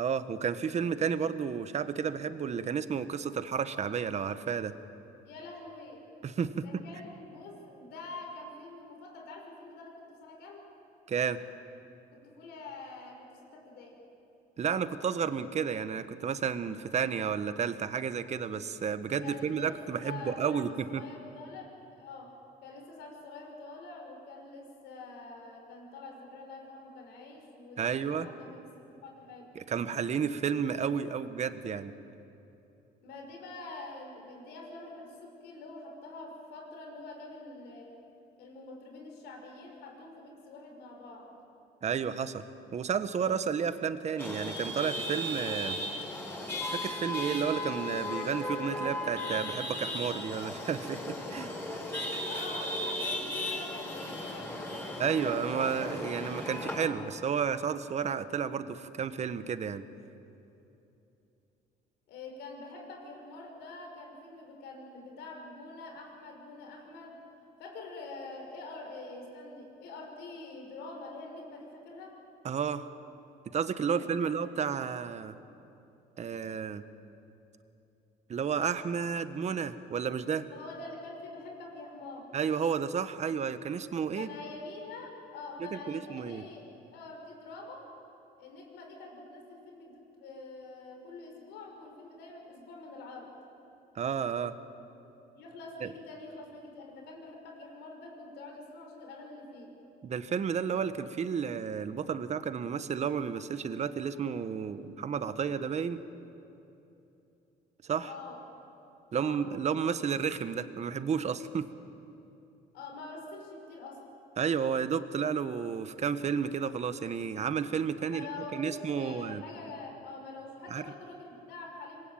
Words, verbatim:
اه، وكان في فيلم تاني برضو شعبي كده بحبه، اللي كان اسمه قصة الحارة الشعبية، لو عارفاه ده. ده كان بص ده كان فيلمي المفضل. تعرف الفيلم ده انا كنت في سنة كام؟ كام؟ كنت في اولى، كنت في ستة ابتدائي. لا انا كنت اصغر من كده، يعني انا كنت مثلا في تانية ولا تالتة حاجة زي كده، بس بجد كان الفيلم ده كنت لسه بحبه سعد قوي. الصغير طالع. اه، كان لسه سعد الصغير طالع، وكان لسه كان طالع زكريا الله يرحمه وكان عايش، والاتنين ايوه، كانوا بيمثلوا بعض حلو. كانوا محلين الفيلم قوي قوي بجد يعني. ما دي بقى ال- دي افلام احمد السبكي اللي هو حطها في فترة، اللي هو جاب ال- المطربين الشعبيين حطهم في ميكس واحد مع بعض. ايوه حصل. وسعد الصغير اصلا ليه افلام تاني، يعني كان طالع في فيلم مش فاكر فيلم ايه، اللي هو اللي كان بيغني فيه اغنيه اللي هي بتاعت بحبك يا حمار دي، ولا مش عارف ايه. ايوه، هو يعني ما كانش حلو، بس هو سعد الصغير طلع برضه في كام فيلم كده يعني. إيه، كان بحبك يا حمار ده كان فيلم ب- كان بتاع بونا احمد بونا احمد. فاكر اي ار إيه، استني، اي ار تي دراما اللي هي النجمة دي، فاكرها؟ اه، انت قصدك اللي هو الفيلم اللي هو بتاع آه اللي هو احمد منى، ولا مش ده؟ هو ده اللي كان فيه بحبك يا حمار. ايوه هو ده صح، ايوه ايوه، كان اسمه كان ايه؟ اياميها. اه، كان فاكر كان اسمه اياميها دي ايه؟ اي ار تي دراما. النجمة دي كانت بتنزل فيلم جديد آه، كل اسبوع، وكل فيلم دايما اسبوع من العرض، اه اه. يخلص ويجي تاني، يخلص ويجي تاني. فكان بحبك يا حمار ده كنت اقعد اسمعه عشان الاغاني اللي فيه. ده الفيلم ده اللي هو اللي كان فيه ال- البطل بتاعه كان الممثل اللي هو ما بيمثلش دلوقتي، اللي اسمه محمد عطية ده باين، صح؟ اه. اللي هو اه. اللي هو الممثل الرخم ده، ما بحبوش اصلا. اه، ما مثلش كتير اصلا. ايوه، هو يا دوب طلع له في كام فيلم كده خلاص، يعني عمل فيلم تاني ما اللي هو كان لهوش اسمه في حاجه. اه، ما لهوش في حاجه. عارف. برضو الراجل بتاع عبد الحليم.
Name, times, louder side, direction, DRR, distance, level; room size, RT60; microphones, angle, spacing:
voice 1, 0.0-4.7 6.2-6.8 11.1-11.4 14.6-21.0 27.8-28.3 29.5-31.9 41.8-42.4 42.7-45.8 46.6-51.5 55.0-59.8 72.4-72.9 73.4-75.4 76.2-76.8 78.3-80.5 82.3-84.3 85.9-86.4 93.9-94.5 95.8-95.9 100.0-106.0 107.8-108.1 109.1-111.7 114.4-118.3 118.5-119.4 120.7-120.8, right 7 dB, 40° right, 12 dB, 1.4 m, -32 dB
voice 2, 5.2-6.0 6.6-10.7 12.1-14.0 19.2-21.7 22.0-22.3 22.6-28.6 29.0-29.5 33.0-37.9 38.4-41.3 51.9-55.3 62.1-67.2 67.6-72.2 73.9-74.3 80.5-82.3 84.1-87.9 88.4-93.3 95.3-99.7 108.0-108.4 109.2-109.4 112.7-114.0 118.0-122.1, left 3 dB, 85° left, 2 dB, 6.3 m, -45 dB
Chatter / Vehicle horn car horn honking / Traffic noise roadway noise, 44.2-56.8, left 1 dB, 10° left, 7.4 m, -36 dB
26.0 x 21.5 x 9.1 m, 2.9 s
cardioid pair, 110°, 17 cm